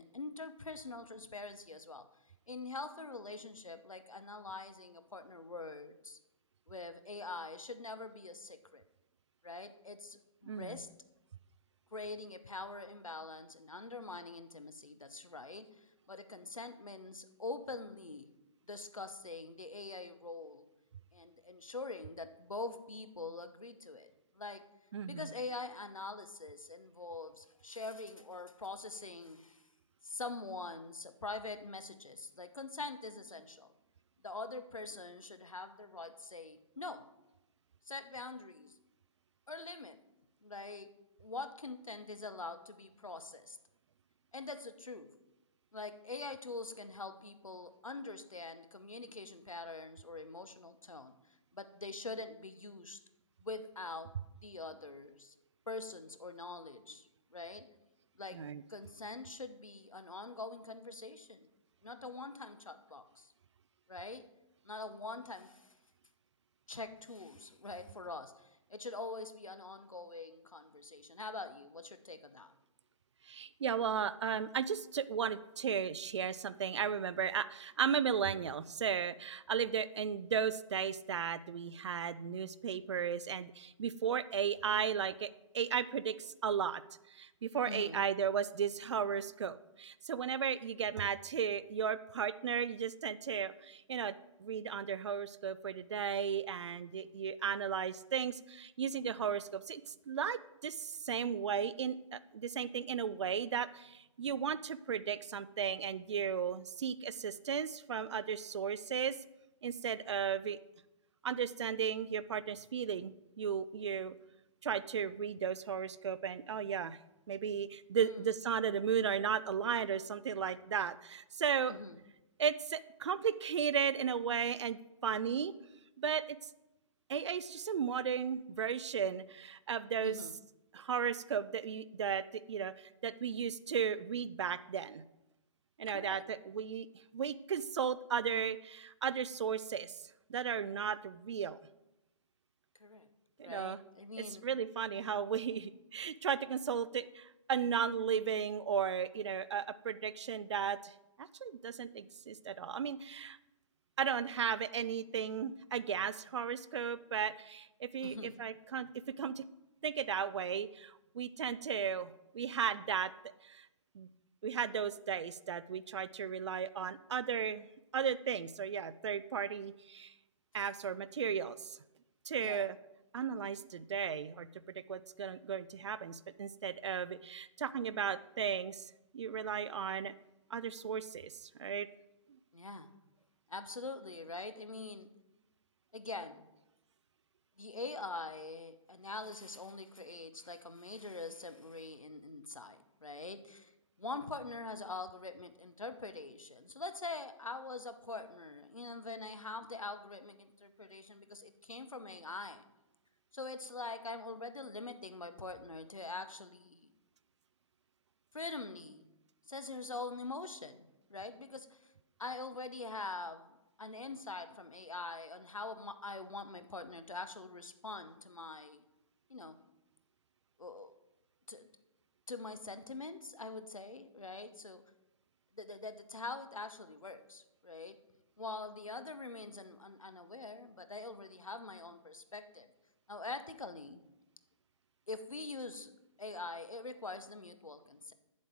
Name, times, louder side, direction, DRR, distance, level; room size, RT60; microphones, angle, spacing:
voice 1, 0.0-2.1 2.5-6.2 6.7-8.8 9.4-10.9 11.9-18.3 18.7-20.7 21.1-24.6 25.1-29.6 30.0-33.7 34.2-37.1 37.9-38.8 39.5-40.0 40.4-40.9 41.2-43.6 44.3-45.1 45.7-51.1 51.5-53.0 53.4-55.3 55.7-57.7 58.2-58.4 58.7-61.5 61.8-63.3 63.9-64.3 64.6-65.8 66.7-72.5 87.6-88.0 118.0-118.2 121.7-122.0 130.0-130.3 135.9-136.2 142.8-143.1 143.4-144.5 158.0-158.3 172.4-172.7 182.5-182.9 183.5-185.1 185.9-186.4 187.6-193.7 194.0-202.6 203.3-206.9 208.3-209.1 209.5-211.9 212.2-218.8 219.3-219.6 220.6-220.9 221.5-221.7 222.3-224.8 225.5-228.0 228.4-232.7 233.1-234.0 235.1-235.9 236.2-238.1, left 3 dB, 85° left, 11 dB, 0.8 m, -44 dB
voice 2, 10.5-10.8 24.9-25.3 58.3-58.6 73.3-86.8 87.1-94.1 94.4-109.2 109.6-110.6 111.2-114.1 114.6-117.0 117.3-121.7 122.4-125.5 126.0-126.4 127.1-130.2 130.7-135.0 135.8-136.9 137.1-140.0 140.3-141.6 143.4-143.8 144.2-153.4 154.0-158.9 159.2-159.4 159.8-163.1 163.4-163.7 163.9-164.1 164.4-167.7 167.9-170.1 170.5-171.8 172.3-172.8 173.1-174.5 174.7-180.1 180.5-181.9, right 7 dB, 60° right, 16 dB, 0.5 m, -35 dB
9.3 x 7.3 x 4.5 m, 0.95 s
figure-of-eight pair, 120°, 17 cm